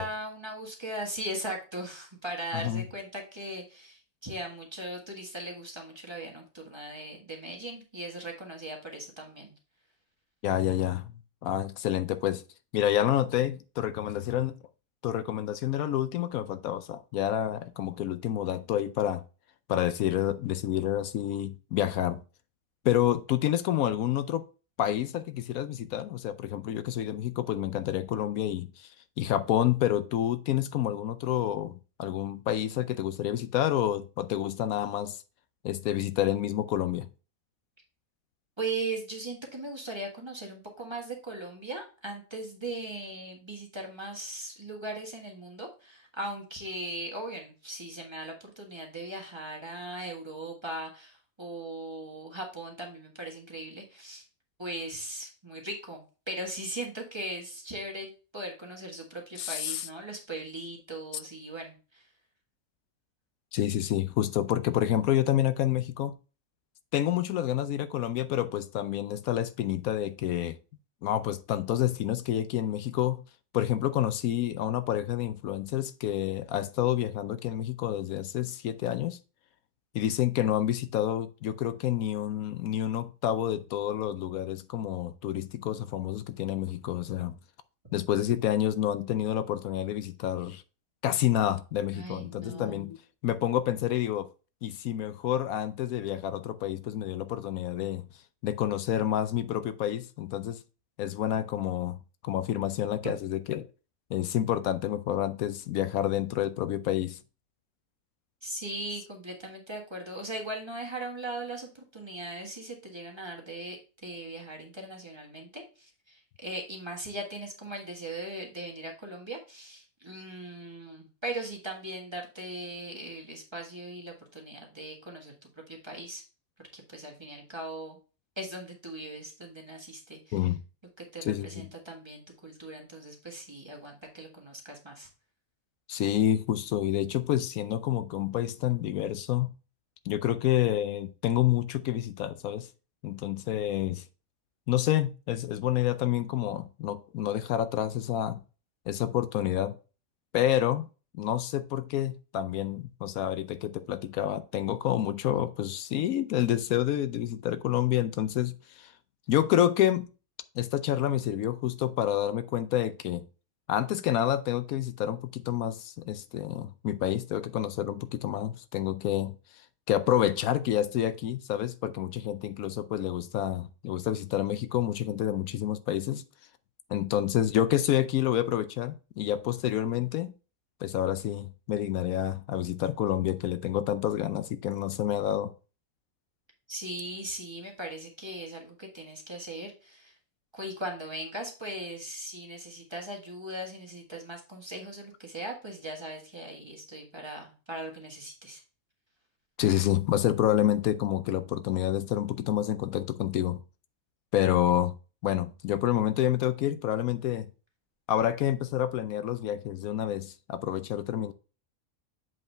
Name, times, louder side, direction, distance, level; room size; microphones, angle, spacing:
voice 1, 0.0-9.5 38.6-54.2 54.6-62.0 91.9-92.8 108.4-126.2 126.7-128.0 128.4-130.4 131.0-135.1 186.7-190.2 190.5-198.6, right 1 dB, 20° right, 1.6 m, -39 dB
voice 2, 2.5-2.8 10.4-11.1 11.4-12.4 12.7-14.5 15.0-19.2 19.7-22.2 22.8-24.4 24.8-28.9 29.2-35.2 35.6-37.1 59.4-59.9 61.1-61.2 63.5-66.1 66.9-70.6 71.0-73.2 73.5-79.2 79.9-87.3 87.9-90.6 91.0-93.0 93.2-94.3 94.6-98.1 98.4-100.6 101.0-102.0 102.2-103.7 104.1-107.2 130.3-130.6 131.2-131.7 135.9-139.5 140.1-142.7 143.0-144.0 144.7-148.4 148.9-149.7 150.3-150.9 151.1-158.5 158.8-158.9 159.3-160.1 160.6-163.2 163.7-169.3 169.9-176.2 176.9-180.3 180.8-185.5 199.6-203.6 204.3-204.9 205.2-207.5 208.1-211.3, left 12 dB, 80° left, 1.0 m, -28 dB
7.7 x 4.9 x 3.4 m
omnidirectional pair, 1.5 m